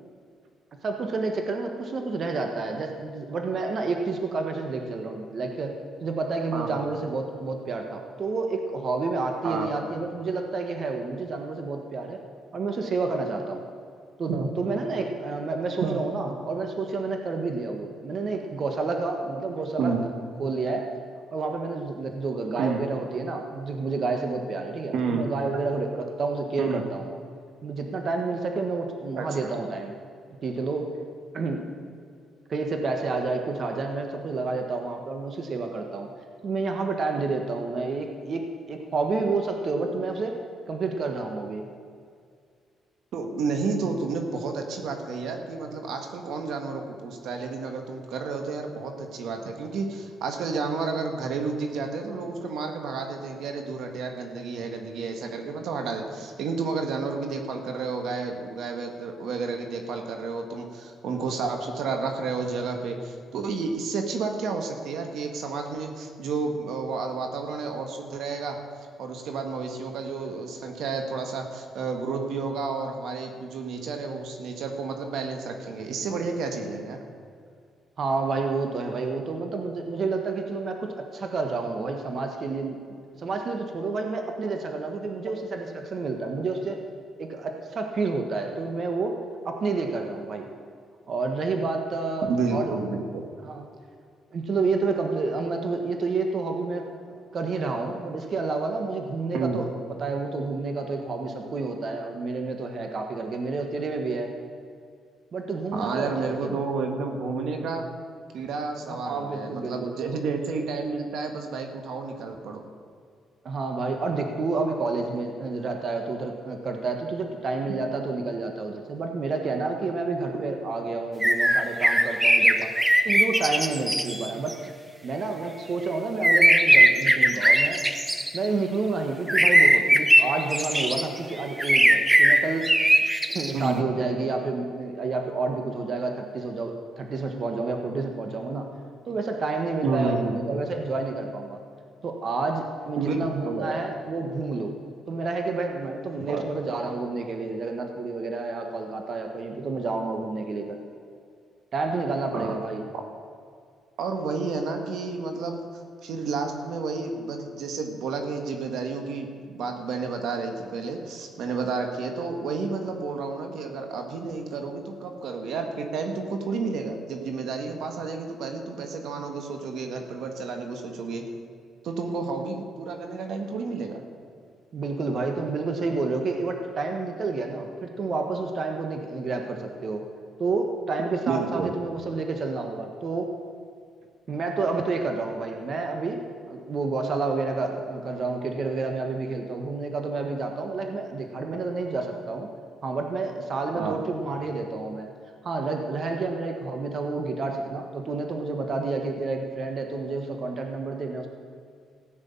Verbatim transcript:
सब कुछ करने के चक्कर में कुछ ना कुछ रह जाता है। जैसे बट मैं ना एक चीज को काफी अच्छे से लेके चल रहा हूँ, लाइक तुझे पता है कि मुझे हाँ जानवरों हाँ से बहुत बहुत प्यार था, तो वो एक हॉबी में आती है नहीं हाँ आती है, बट मुझे लगता है कि है, वो मुझे जानवरों से बहुत प्यार है और मैं उसकी सेवा करना चाहता हूँ। तो तो मैंने ना एक अ, मैं, मैं सोच रहा हूँ ना, और मैं सोच रहा हूँ, मैंने कर भी लिया वो, मैंने ना एक गौशाला का मतलब गौशाला हम्म खोल लिया है। और वहाँ पे मैंने जो जो गाय हम्म वगैरह होती है ना, मुझे मुझे गाय से बहुत प्यार है, ठीक है, तो मैं गाय हम्म वगैरह को रखता हूँ, उसे केयर हम्म करता हूँ। मैं जितना टाइम मिल सके मैं वहाँ अच्छा देता हूँ टाइम, कि चलो कहीं से पैसे आ जाए, कुछ आ जाए, मैं सब कुछ लगा देता हूँ वहाँ पे और मैं उसकी सेवा करता हूँ। तो मैं यहाँ पे टाइम दे देता हूँ, मैं एक एक एक हॉबी भी बोल सकते हो, बट मैं उसे कंप्लीट कर रहा हूँ अभी। तो नहीं, तो तुमने बहुत अच्छी बात कही यार कि मतलब आजकल कौन जानवरों को पूछता है, लेकिन अगर तुम कर रहे हो तो यार बहुत अच्छी बात है। क्योंकि आजकल जानवर अगर घरेलू दिख जाते हैं तो लोग उसको मार के भगा देते हैं कि अरे दूर हट यार, गंदगी है गंदगी है, ऐसा करके मतलब हटा देते हैं। लेकिन तुम अगर जानवरों की देखभाल कर रहे हो, गाय गाय वगैरह वगैरह की देखभाल कर रहे हो तुम, उनको साफ सुथरा रख रहे हो जगह पे, तो ये इससे अच्छी बात क्या हो सकती है यार कि एक समाज में जो वा- वातावरण है और शुद्ध रहेगा, और उसके बाद मवेशियों का जो संख्या है थोड़ा सा ग्रोथ भी होगा, और हमारे जो नेचर है वो उस नेचर को मतलब बैलेंस रखेंगे। इससे बढ़िया क्या चीज़ है यार। हाँ भाई, वो तो है भाई, वो तो मतलब मुझे मुझे लगता है कि चलो मैं कुछ अच्छा कर रहा हूँ भाई समाज के लिए। समाज के लिए तो छोड़ो भाई, मैं अपने लिए अच्छा कर रहा हूँ, क्योंकि मुझे उससे सेटिस्फेक्शन मिलता है, मुझे उससे एक अच्छा फील होता है, तो मैं वो अपने लिए कर रहा हूँ भाई। और रही बात अ, और बिल्कुल बिल्कुल। हाँ, चलो ये तो मैं कंप्लीट, अब मैं तो ये तो ये तो हॉबी मैं कर ही रहा हूँ, बट इसके अलावा ना मुझे घूमने का तो हम्म पता है, वो तो घूमने का तो एक हॉबी सबको ही होता है, और मेरे में तो है काफी करके, मेरे और तेरे में भी है। बट घूमना हाँ क्या यार, होता है मेरे को कि तो एकदम घूमने का कीड़ा सवार हाँ हो गया है, बिल्कुल मतलब बिल्कुल। जैसे जैसे ही टाइम मिलता है बस बाइक उठाओ निकल पड़ो। हाँ भाई, और देख तू अभी कॉलेज में रहता है, तू उधर करता है, तो तुझे टाइम मिल जाता है तो निकल जाता है उधर से, बट मेरा क्या है ना कि मैं अभी घर पे आ गया हूँ, अभी मैं सारे काम करता हूँ इधर का, तो मुझे वो टाइम नहीं मिल मिल पाया। बट मैं ना मैं सोच रहा हूँ ना, मैं अगले महीने निकल निकलूंगा, और मैं मैं निकलूंगा ही, क्योंकि भाई देखो देख, आज जमा नहीं होगा ना, क्योंकि आज एज है कि मैं कल शादी हो हम्म जाएगी, या फिर या फिर और भी कुछ हो जाएगा, थर्टीस हो जाओ, थर्टीस में पहुंच जाऊंगा या फोर्टी से पहुंच जाऊंगा ना, तो वैसा टाइम नहीं मिल पाएगा घूमने का, हम्म वैसा एंजॉय नहीं कर पाऊंगा। तो आज में जितना बिल्कुल घूमना है वो घूम लो। तो मेरा है कि भाई मैं तो नेक्स्ट में तो जा रहा हूँ घूमने के लिए, जगन्नाथपुरी वगैरह या कोलकाता या कहीं भी तो मैं जाऊंगा घूमने के लिए, कर टाइम तो निकालना पड़ेगा भाई। और वही है ना कि मतलब फिर लास्ट में वही बस जैसे बोला कि जिम्मेदारियों की बात मैंने बता रही थी पहले, मैंने बता रखी है, तो वही मतलब बोल रहा हूँ ना कि अगर अभी नहीं करोगे तो कब करोगे यार, फिर टाइम तुमको थोड़ी मिलेगा। जब जिम्मेदारी के पास आ जाएगी तो पहले तुम पैसे कमाने को सोचोगे, घर परिवार चलाने को सोचोगे, तो तुमको हॉबी को पूरा करने का टाइम थोड़ी मिलेगा। बिल्कुल भाई, तुम बिल्कुल सही बोल रहे हो कि एक बार टाइम निकल गया ना, फिर तुम वापस उस टाइम को ग्रैब कर सकते हो। तो टाइम के साथ साथ ही बिल्कुल तुम्हें वो सब लेके चलना होगा। तो मैं तो अभी तो ये कर रहा हूँ भाई, मैं अभी वो गौशाला वगैरह का कर रहा हूँ, क्रिकेट वगैरह मैं अभी भी खेलता हूँ, घूमने का तो मैं अभी जाता हूँ, लाइक मैं देख हर महीने तो नहीं जा सकता हूँ, हाँ बट मैं साल में दो हाँ ट्रिप मार ही देता हूँ मैं। हाँ, रह, रह गया मेरा एक हॉबी था वो गिटार सीखना, तो तूने तो मुझे बता दिया कि तेरा एक फ्रेंड है, तो मुझे उसका कॉन्टैक्ट नंबर दे, मैं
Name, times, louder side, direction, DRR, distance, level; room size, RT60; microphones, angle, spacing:
voice 1, 0.8-12.2 12.5-13.6 14.2-19.9 20.4-20.9 21.3-27.1 27.6-29.9 30.4-31.0 31.3-31.6 32.5-36.1 36.4-40.4 40.7-41.7 78.0-86.8 87.2-89.2 89.4-90.5 91.1-92.7 93.4-93.7 94.3-99.6 100.0-104.3 105.3-106.6 108.9-110.0 113.4-122.7 123.0-124.6 125.0-127.8 128.3-132.7 133.3-138.7 139.1-141.6 142.0-144.8 145.1-150.8 151.7-152.8 174.7-180.1 180.4-183.3 184.3-186.2 186.5-192.5 192.8-195.1 195.4-201.3, right 3 dB, 50° right, 3 dB, 1.5 m, -29 dB
voice 2, 6.5-6.8 9.4-9.7 14.3-14.5 15.8-16.0 19.8-20.0 22.6-22.8 24.9-25.3 26.6-26.8 29.2-29.5 43.1-68.6 69.0-77.0 92.2-93.2 99.3-99.6 105.7-107.8 108.3-112.6 133.5-133.9 139.8-140.4 143.0-143.7 146.3-146.4 152.3-152.6 154.0-155.6 156.0-171.2 171.8-174.0 181.3-181.7 193.7-194.0, right 4 dB, 75° right, 4 dB, 1.7 m, -31 dB
sound 1, 121.2-124.5 126.2-128.5 129.3-131.0 131.6-133.5, right 1 dB, 10° right, 1.0 m, -19 dB
15.5 x 6.4 x 8.9 m, 2.2 s
cardioid pair, 90°, 0 cm